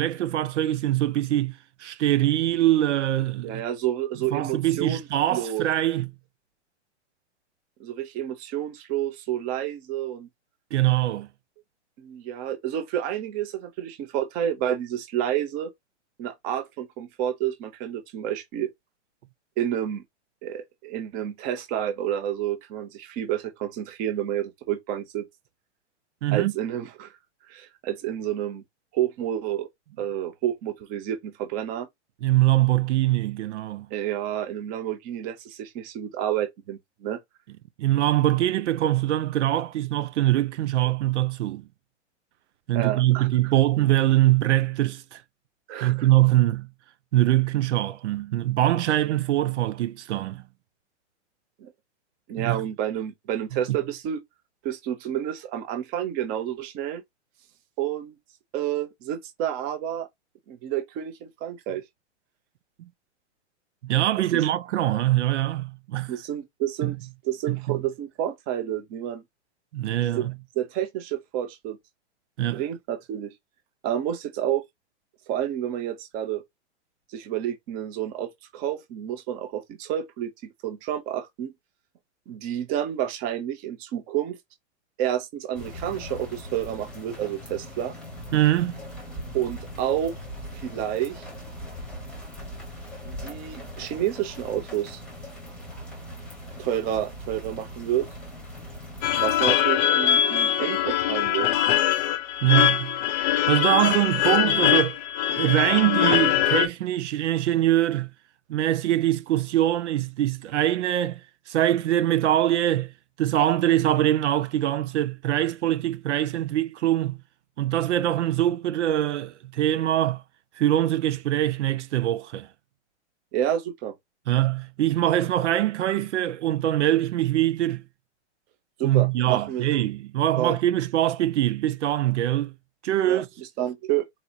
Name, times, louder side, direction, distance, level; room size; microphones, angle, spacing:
voice 1, 0.0-3.6 4.3-6.1 10.7-11.3 26.2-26.5 32.2-33.9 37.8-41.7 42.7-45.2 45.8-46.7 47.1-50.4 52.4-52.6 53.7-53.8 62.8-62.9 63.8-66.1 66.8-67.0 67.5-67.8 69.7-70.3 72.4-72.6 88.3-88.8 102.4-103.0 103.5-105.0 105.3-108.1 108.5-112.9 113.2-117.2 117.6-120.2 120.6-122.5 124.3-127.8 128.8-132.5 132.8-133.3, right 14 dB, 75° right, 0.6 m, -23 dB
voice 2, 3.4-5.7 7.8-10.3 12.0-15.7 16.2-18.7 19.6-20.0 20.4-25.3 26.3-27.1 27.5-28.6 28.9-29.7 30.0-31.9 33.9-37.2 42.7-43.5 45.7-46.1 51.6-51.7 52.3-54.2 54.6-57.0 57.8-58.2 58.5-60.1 60.5-61.8 64.1-64.5 66.1-66.9 67.2-69.2 69.9-70.3 70.6-71.8 72.5-73.3 73.8-74.6 75.3-76.4 77.1-80.3 80.6-81.5 82.3-84.4 85.0-87.9 89.3-90.2 90.6-91.3 93.0-95.0 96.6-98.1 99.1-101.5 123.3-123.9 128.8-129.8 130.4-130.6 133.1-134.1, right 11 dB, 25° right, 0.8 m, -29 dB
sound 1, 85.5-99.5, equal, 5° left, 1.1 m, -40 dB
sound 2, 99.0-106.7, left 11 dB, 40° left, 0.6 m, -22 dB
4.1 x 3.0 x 2.2 m
hypercardioid pair, 160°, 35 cm